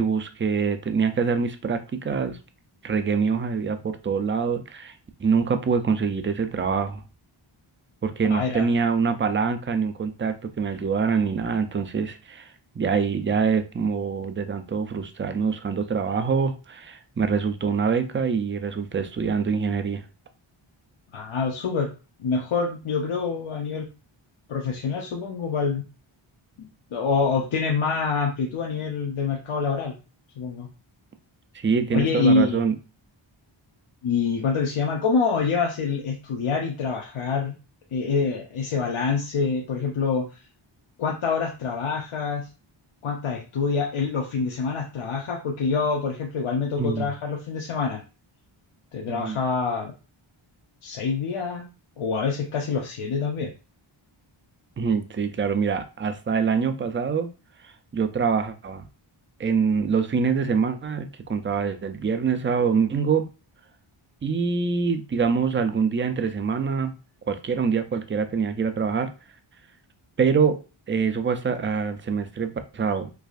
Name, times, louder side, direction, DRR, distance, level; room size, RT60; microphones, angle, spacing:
voice 1, 0.0-2.4 2.8-4.9 5.2-7.0 8.0-20.0 31.5-32.8 46.8-47.1 49.1-49.4 54.8-57.3 57.6-58.9 59.4-63.3 64.2-66.9 67.3-69.1 70.2-70.6 70.9-73.1, right 5 dB, 25° right, 8 dB, 0.4 m, -25 dB
voice 2, 8.3-8.7 21.1-21.9 22.2-23.9 24.5-25.8 26.6-29.9 30.4-30.7 31.9-32.6 34.0-37.5 37.9-40.3 41.0-42.5 43.0-48.0 48.9-49.9 50.8-51.7 52.0-53.5, left 5 dB, 70° left, 1 dB, 0.7 m, -26 dB
4.6 x 2.5 x 2.4 m, 0.32 s
wide cardioid pair, 90°, 50 cm